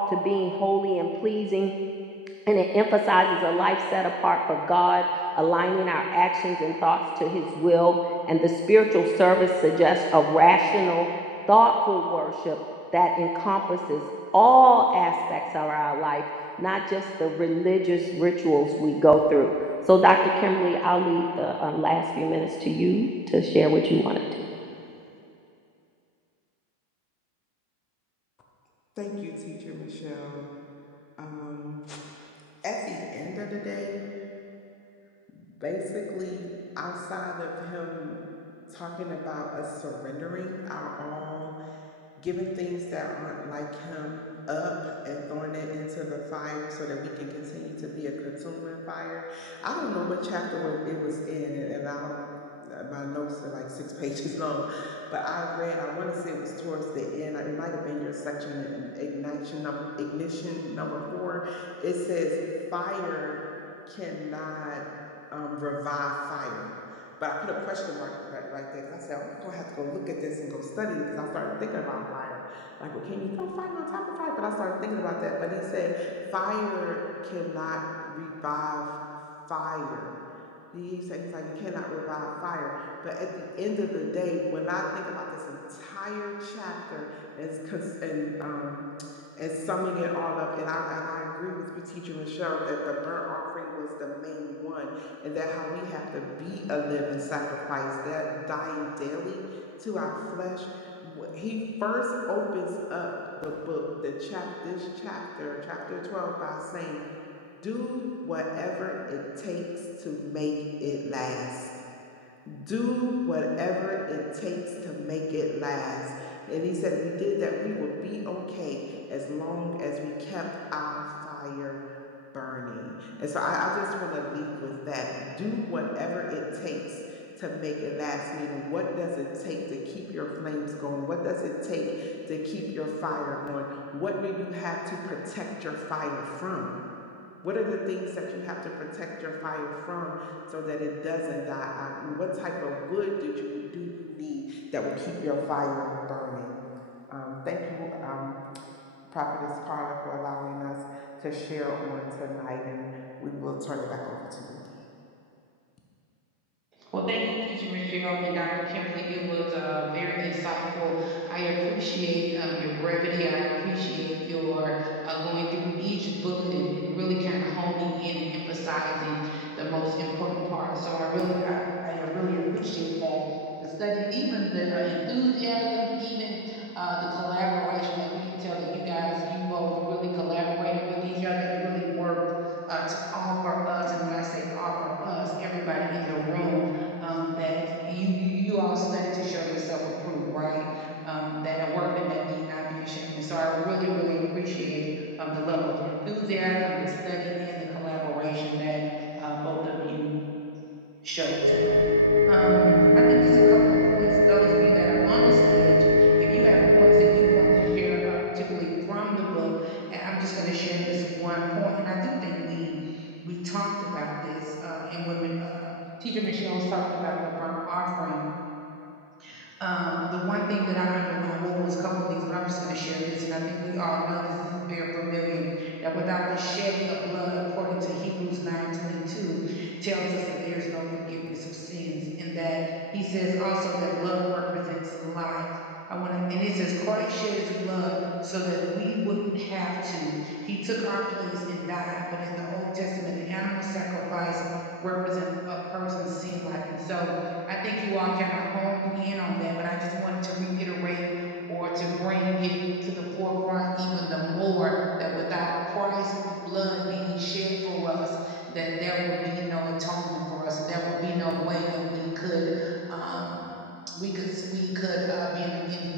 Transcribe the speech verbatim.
to being holy and pleasing, and it emphasizes a life set apart for God, aligning our actions and thoughts to His will. And the spiritual service suggests a rational, thoughtful worship that encompasses all aspects of our life, not just the religious rituals we go through. So, Doctor Kimberly, I'll leave the um, last few minutes to you to share what you wanted to. Thank you, Teacher Michelle. Um, at the end of the day, basically, outside of him talking about us surrendering our all, giving things that aren't like him up and throwing it into the fire so that we can continue to be a consuming fire. I don't know what chapter it was in, and I don't, my notes are like six pages long, but I read, I want to say it was towards the end, it might have been your section, ignition number, ignition number four. It says fire cannot um, revive fire. But I put a question mark right, right there, because I said, oh, I'm going to have to go look at this and go study it, because I started thinking about fire. Like, well, can you throw fire on top of fire? But I started thinking about that. But he said, fire cannot revive fire. He said, he's like, you cannot revive fire. But at the end of the day, when I think about this entire chapter and, and, um, and summing it all up, and I, and I agree with you, Teacher Michelle, that the burnt offering was the main one, and that how we have to be a living sacrifice, that dying daily to our flesh. He first opens up the book, the chap, this chapter, chapter twelve, by saying, do whatever it takes to make it last. Do whatever it takes to make it last. And he said if we did that, we would be okay as long as we kept our fire burning. And so I, I just want to leave with that. Do whatever it takes to make it last. Meaning, what does it take to keep your flames going? What does it take to keep your fire on? What do you have to protect your fire from? What are the things that you have to protect your fire from so that it doesn't die out? What type of wood did you, do you need that will keep your fire burning? Um, thank you, um, Prophetess Carla, for allowing us to share on tonight, and we will turn it back over to you. Well, thank you, Teacher Michelle and Doctor Kimberly. It was uh, very insightful. I appreciate um, your brevity. I appreciate your uh, going through each bullet and really kind of honing in and emphasizing the most important part. So I really, I, I really appreciate that. The study, even the uh, enthusiasm, even uh, the collaboration that we can tell that you guys, you both really collaborated with each other and really worked uh, to offer us. And when I say offer us, everybody in the room, um, that you, you you all study to show yourself approved, right? Um, that a workman that need not be ashamed. And so I really, really appreciate um, the level of enthusiasm, the study, and the collaboration that uh, both of you showed tonight. Um, I think just a couple of points, those of you that are on the stage, if you have points that you want to share, uh, particularly from the book, I'm just going to share this one point, and I do think we we talked about this, uh, and when uh, Teacher Michelle was talking about the burnt offering, um, the one thing that I underlined, well, it was a couple of things, but I'm just going to share this, and I think we all know this, this is very familiar, that without the shedding of blood, according to Hebrews nine twenty-two, tells us that there's no forgiveness of sins, and that he says also that blood represents life. I want to, and it says Christ shed his blood so that we wouldn't have to. He took our place and died, but in the Old Testament, an animal sacrifice represented a person's sin life. And so I think you all kind of honed in on that, but I just wanted to reiterate or to bring it to the forefront even the more, that without Christ's blood being shed for us, that there would be no atonement for us, and there would be no way that we could um we could we could uh be in, in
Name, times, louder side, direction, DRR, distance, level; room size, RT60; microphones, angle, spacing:
voice 1, 0.1-1.7 2.5-5.0 5.4-8.0 8.3-11.1 11.5-12.6 12.9-14.0 14.3-16.2 16.6-19.5 19.9-24.2, right 1 dB, 5° right, 2 dB, 0.4 m, -22 dB
voice 2, 29.0-30.5 31.2-32.0 32.6-34.0 35.3-38.2 38.7-41.8 42.2-52.2 52.6-62.4 62.7-63.4 63.9-64.8 65.3-78.8 79.5-80.1 80.7-88.9 89.4-103.1 103.4-107.0 107.6-109.6 110.0-110.5 110.8-111.7 112.5-120.4 120.7-122.0 122.3-136.7 137.4-146.6 147.1-148.4 149.1-154.6, left 3 dB, 25° left, -1 dB, 1.0 m, -33 dB
voice 3, 156.8-200.2 201.0-201.8 202.3-215.7 216.0-218.3 219.2-232.6 232.9-235.5 235.9-238.0 238.2-244.4 244.8-263.5 263.9-265.9, right 1 dB, 25° right, -5 dB, 2.0 m, -29 dB
sound 1, 201.4-207.7, equal, 85° right, 0.4 m, -18 dB
6.9 x 5.9 x 5.2 m, 2.7 s
figure-of-eight pair, 90°, 0 cm